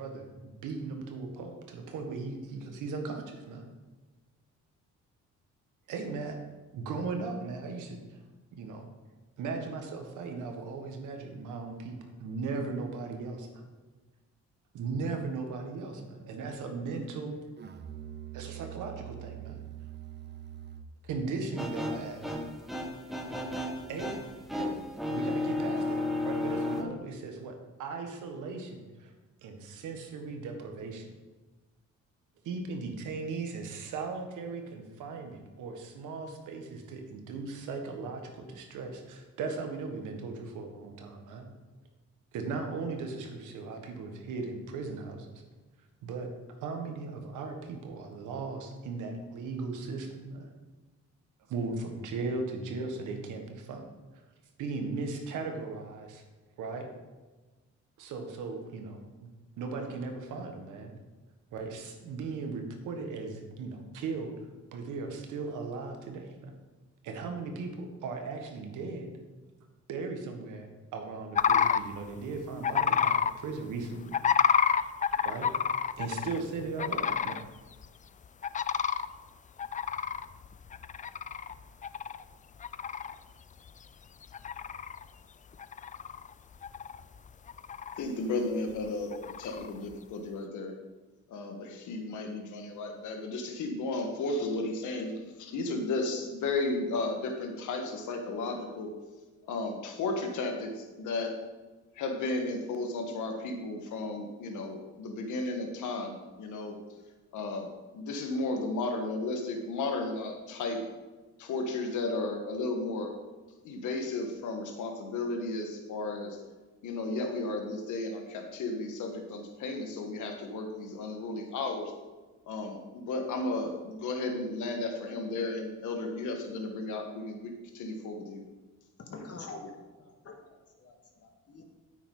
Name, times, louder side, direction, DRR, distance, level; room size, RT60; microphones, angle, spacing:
voice 1, 0.0-3.6 5.9-6.4 6.7-8.2 8.5-8.9 9.4-13.7 14.7-17.4 18.3-19.6 21.0-22.4 23.9-24.2 24.5-24.7 25.1-29.1 29.4-31.2 32.4-41.5 42.3-45.4 46.0-46.3 46.6-50.5 51.5-53.8 54.6-56.2 56.6-56.9 58.0-59.0 59.6-60.9 61.5-64.3 64.7-66.5 67.0-69.1 69.9-74.1 75.1-75.5 76.0-77.3, right 4 dB, 85° right, 4 dB, 1.6 m, -37 dB
Musical instrument, 17.6-21.1, right 11 dB, 35° right, 0.7 m, -44 dB
sound 1, 21.6-26.8, left 2 dB, ahead, 1.3 m, -33 dB
sound 2, 71.4-71.8 72.6-73.3 74.1-76.4 76.8-77.4 77.8-77.9 78.4-79.1 79.6-81.5 81.8-82.2 82.6-83.1 83.7-83.8 84.2-85.0 85.6-86.3 86.6-87.2 87.5-88.0 89.1-89.7, left 7 dB, 25° left, 0.3 m, -28 dB
voice 2, 88.0-90.7 91.3-98.9 99.5-101.3 101.9-106.8 107.3-107.7 107.9-110.8 111.4-113.1 113.6-116.4 116.8-121.9 122.5-128.4 129.1-129.2, left 2 dB, 80° left, 4 dB, 1.4 m, -34 dB
voice 3, 129.0-131.6, left 3 dB, 50° left, 3 dB, 1.8 m, -47 dB
9.0 x 8.9 x 3.9 m, 1.2 s
cardioid pair, 90°, 30 cm